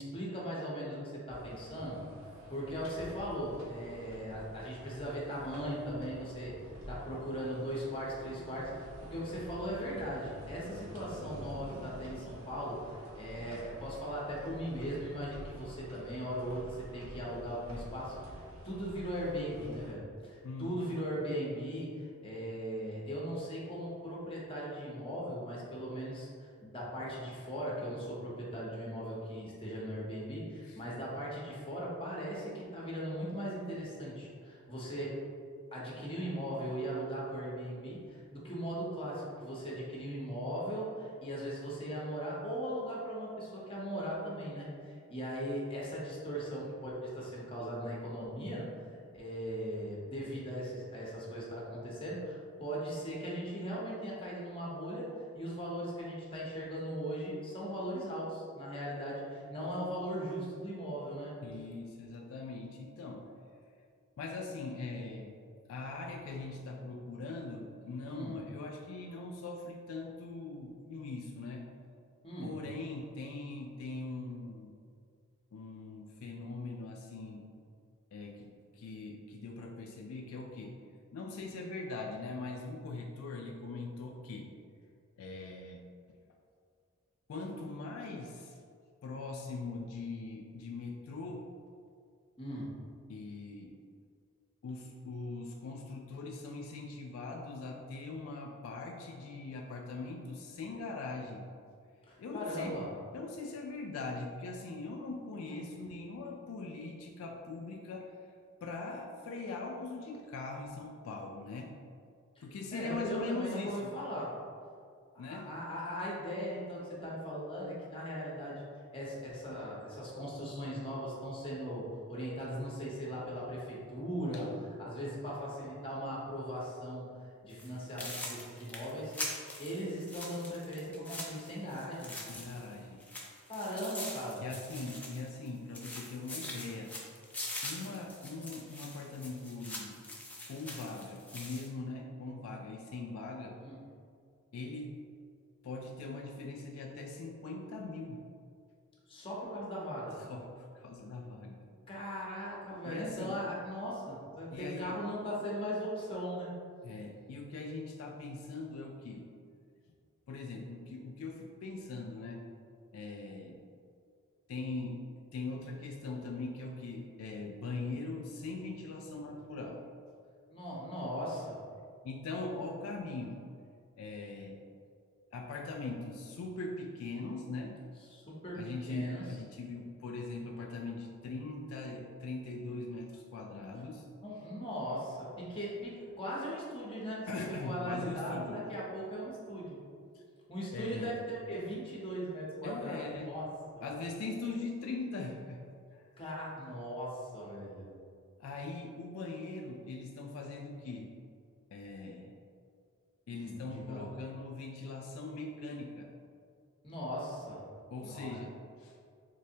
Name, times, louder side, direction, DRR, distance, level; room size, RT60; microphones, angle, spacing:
voice 1, 0.0-2.0 2.5-6.5 6.9-35.2 35.7-48.7 49.1-61.3 68.1-68.4 72.2-72.5 92.4-92.7 102.1-102.9 105.5-105.6 112.7-114.3 115.1-118.6 118.9-124.5 124.8-127.1 127.4-132.1 133.5-134.4 143.6-143.8 149.1-150.2 151.9-156.6 170.5-171.6 178.1-178.6 178.9-179.2 184.2-189.8 190.5-193.0 193.3-193.4 193.7-193.8 196.2-197.9 203.3-204.1 206.8-207.6 208.0-208.3, equal, 25° left, -4 dB, 0.8 m, -39 dB
roller shutter, 1.3-19.9, equal, 90° right, 0.7 m, -49 dB
voice 2, 20.4-20.9 30.6-30.8 61.4-63.3 64.2-65.4 65.7-71.7 72.4-74.8 75.5-77.5 78.1-80.8 81.1-84.5 85.2-85.9 87.3-88.6 89.0-91.5 93.1-93.8 94.6-101.5 102.2-102.8 103.1-108.1 108.6-111.7 112.4-113.9 115.2-115.6 124.3-124.4 132.3-133.0 134.4-136.9 137.6-140.0 140.5-143.6 144.5-145.0 145.6-148.2 150.2-151.7 152.8-153.4 154.5-155.0 156.8-159.3 160.3-162.5 162.9-163.6 164.5-169.9 172.0-173.4 174.0-174.6 175.3-177.8 178.5-184.0 187.3-188.6 190.1-190.2 190.7-191.2 192.6-193.4 193.8-196.1 198.4-201.1 201.7-202.3 203.3-206.1 207.9-209.0, left 3 dB, 75° left, 2 dB, 0.3 m, -41 dB
sound 1, 127.5-127.7 128.0-132.7 133.0-135.5 135.7-141.7, left 2 dB, 5° left, 0.4 m, -43 dB
3.3 x 3.3 x 2.8 m, 2.3 s
head